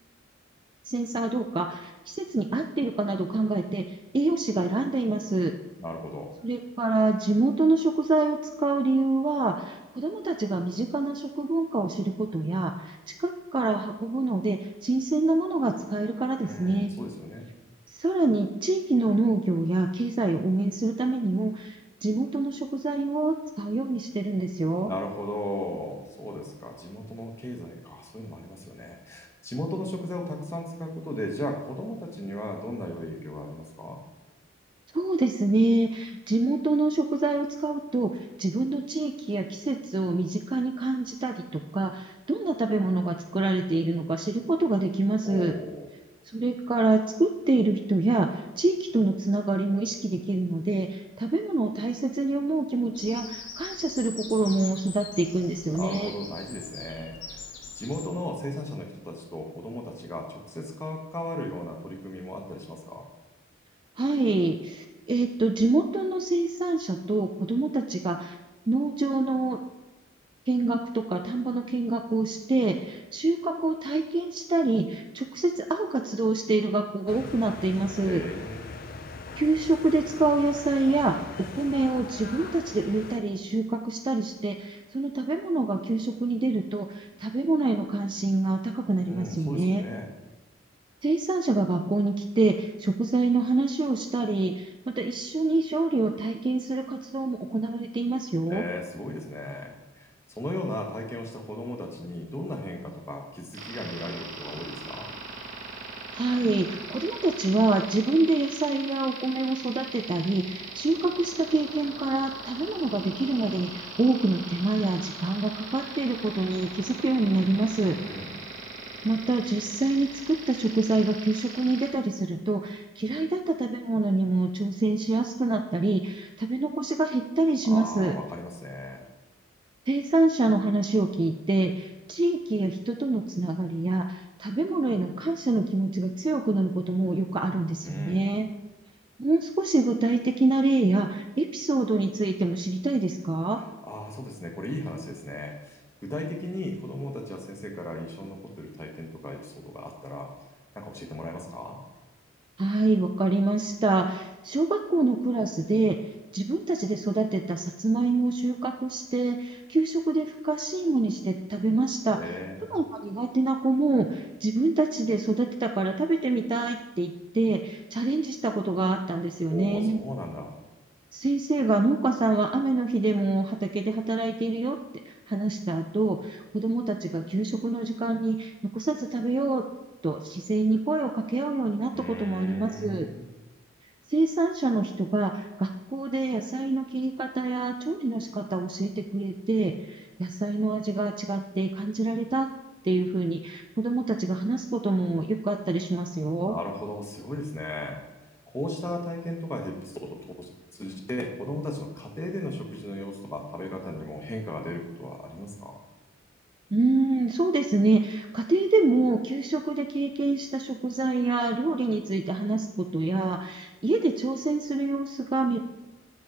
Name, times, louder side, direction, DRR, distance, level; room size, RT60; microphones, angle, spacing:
voice 1, 0.9-5.5 6.4-16.9 17.9-24.9 34.9-38.1 38.4-45.5 46.3-56.1 64.0-68.4 68.7-69.6 70.5-78.2 79.4-81.2 81.6-89.8 91.0-98.6 106.1-118.0 119.0-128.1 129.9-138.5 139.2-143.6 152.6-156.0 156.3-162.3 162.7-170.0 171.1-174.8 175.1-179.6 180.0-183.1 184.1-192.5 192.8-196.5 206.7-215.6, right 2 dB, 25° right, 6 dB, 0.4 m, -26 dB
voice 2, 5.8-6.3 16.4-17.5 24.8-34.0 45.2-45.9 55.7-57.4 57.7-63.1 77.9-78.9 89.1-90.1 98.5-105.1 117.9-118.3 127.6-129.1 137.8-138.2 143.8-150.3 150.7-151.8 162.1-162.7 169.5-170.5 181.9-183.3 196.4-198.0 198.5-200.5 200.8-205.8, left 1 dB, 15° left, 2 dB, 1.2 m, -36 dB
Bird vocalization bird call bird song, 52.9-58.1, left 5 dB, 65° left, 1.7 m, -41 dB
sound 1, 77.1-83.2, left 4 dB, 50° left, 0.6 m, -40 dB
sound 2, 103.5-121.9, right 3 dB, 40° right, 1.4 m, -40 dB
9.3 x 7.3 x 4.7 m, 1.1 s
head